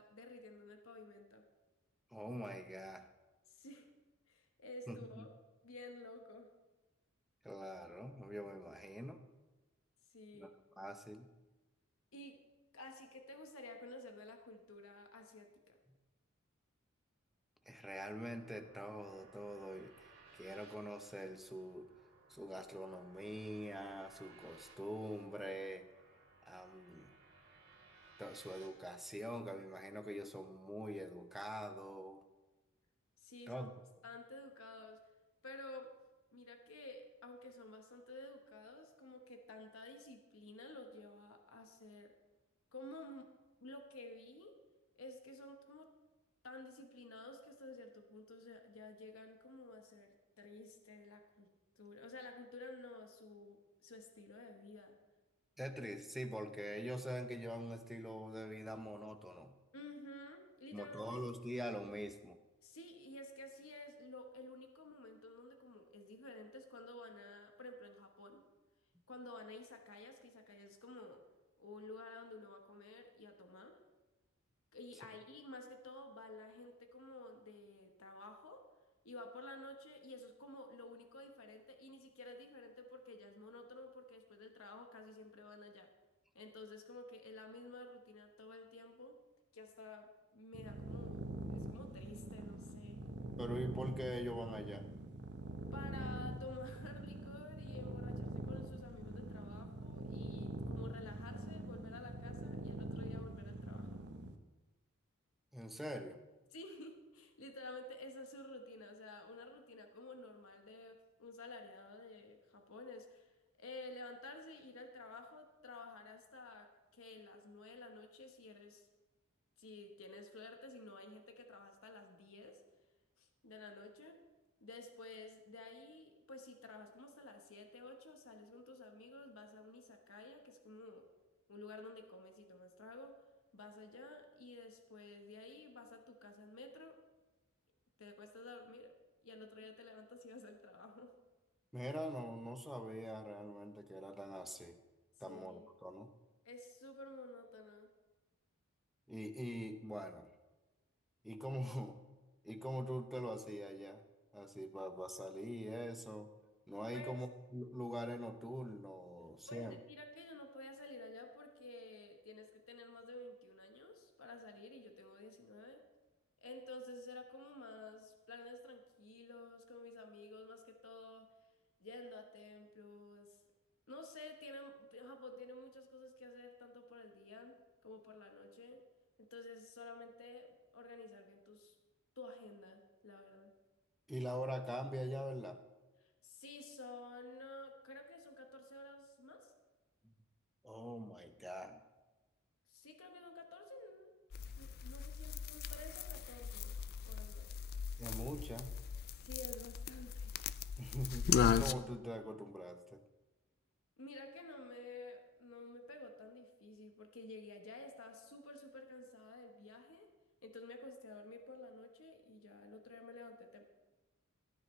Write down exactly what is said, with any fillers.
derritiendo en el pavimento. Oh my God. Sí, estuvo bien loco. Claro, yo me imagino. No es Sí. fácil. ¿Y así que te gustaría conocer de la cultura asiática? Realmente todo, todo. Y quiero conocer su, su gastronomía, su costumbre, am, to- su educación, que me imagino que ellos son muy educados. Sí, son Todo. bastante educados, pero mira que aunque son bastante educados, como que tanta disciplina los lleva a hacer, como lo que vi es que son como tan disciplinados que hasta cierto punto se- ya llegan como a ser triste la cultura, o sea, la cultura no, su, su estilo de vida. Es triste, sí, porque ellos saben que llevan un estilo de vida monótono, Ujú, como todos literalmente. los días lo mismo. Sí, y es que así es, lo, el único momento en donde como es diferente es cuando van a, por ejemplo, en Japón, cuando van a izakayas, que izakayas es como un lugar a donde uno va a comer y a tomar, y Sí. ahí más que todo va la gente como de trabajo y va por la noche y eso es como lo único diferente y ni siquiera es diferente porque ya es monótono porque después del trabajo casi siempre van allá. Entonces como que es la misma rutina todo el tiempo que hasta me da como, es como triste, no sé, Pero ¿y por qué ellos van allá? para tomar licor y emborracharse con sus amigos de trabajo y como relajarse, volver a la casa y el otro día volver al trabajo. ¿En serio? Sí, literalmente esa es su rutina, o sea, una rutina como normal de un salariado de Japón es eh, levantarse, ir al trabajo, trabajar hasta que las nueve de la noche si eres, si tienes suerte, si no hay gente que trabaja hasta las diez de la noche. Después de ahí, pues si trabajas como hasta las siete ocho sales con tus amigos, vas a un izakaya, que es como un lugar donde comes y tomas trago, vas allá y después de ahí vas a tu casa en metro, te acuestas a dormir y al otro día te levantas y vas al trabajo. Mira, no, no sabía realmente que era tan así, tan Sí, monótono. es súper monótono. Y, y bueno, ¿y cómo, y cómo tú te lo hacías ya? Así para salir y eso. No hay como Pues lugares nocturnos Pues eh, siempre. mira que yo no podía salir allá porque tienes que tener más de veintiún años para salir y yo tengo diecinueve. Entonces era como más planes tranquilos con mis amigos, más que todo yendo a templos. No sé, tiene, Japón tiene muchas cosas que hacer tanto por el día como por la noche. Entonces solamente organizar bien tus, tu agenda, la verdad. Y la hora cambia ya, ¿verdad? Sí, son, ah, creo que son catorce horas más. Oh my God. Sí, creo que son catorce, no, no sé si son trece o catorce por ahí va. Es mucha. Sí, es bastante. ¿Y Nada, cómo tú te acostumbraste? Mira que no me, no me pegó tan difícil porque llegué allá y estaba súper, súper cansada del viaje. Entonces me acosté a dormir por la noche y ya el otro día me levanté temprano.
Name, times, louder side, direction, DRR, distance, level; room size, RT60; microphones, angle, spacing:
voice 1, 0.0-1.4 3.5-3.9 4.3-5.3 5.6-6.5 10.1-10.6 12.1-12.4 12.7-15.8 33.2-33.7 34.0-35.1 35.4-35.9 36.3-42.1 42.7-43.3 43.6-44.6 45.0-45.9 46.4-55.0 59.7-61.2 62.6-68.4 69.1-71.2 71.6-73.8 74.7-78.7 79.0-85.9 86.3-89.2 89.5-91.2 91.5-93.0 95.7-104.0 106.5-118.9 119.6-122.6 123.2-124.2 124.6-131.1 131.5-133.2 133.5-137.0 138.0-138.9 139.2-141.2 145.3-145.7 146.4-147.9 156.9-157.2 159.5-165.8 166.4-171.3 171.8-173.4 173.9-177.6 177.8-178.8 179.2-181.8 182.2-183.5 186.0-189.5 192.7-194.1 194.5-196.8 197.0-197.5 199.1-200.3 204.0-210.1 210.4-213.6, left 2 dB, 70° left, 5 dB, 1.1 m, -52 dB
voice 2, 2.1-3.1 4.9-5.3 7.4-9.2 10.3-10.5 10.8-11.3 17.7-21.9 22.3-25.9 26.5-27.1 28.2-32.2 33.5-33.8 55.6-59.6 60.7-62.4 93.4-94.9 105.5-106.2 141.7-144.8 145.2-146.1 149.1-150.3 151.2-152.1 152.4-154.0 154.3-156.3 156.7-159.8 184.1-185.6 190.0-190.1 190.6-191.8 198.0-198.8 200.8-203.0, equal, ahead, 6 dB, 0.7 m, -44 dB
sound 1, 17.9-28.7, right 4 dB, 75° right, 2.7 m, -63 dB
sound 2, 90.5-104.4, right 1 dB, 55° right, 0.9 m, -45 dB
sound 3, 194.3-201.7, left 7 dB, 45° left, 0.3 m, -37 dB
16.5 x 9.9 x 3.2 m, 1.1 s
head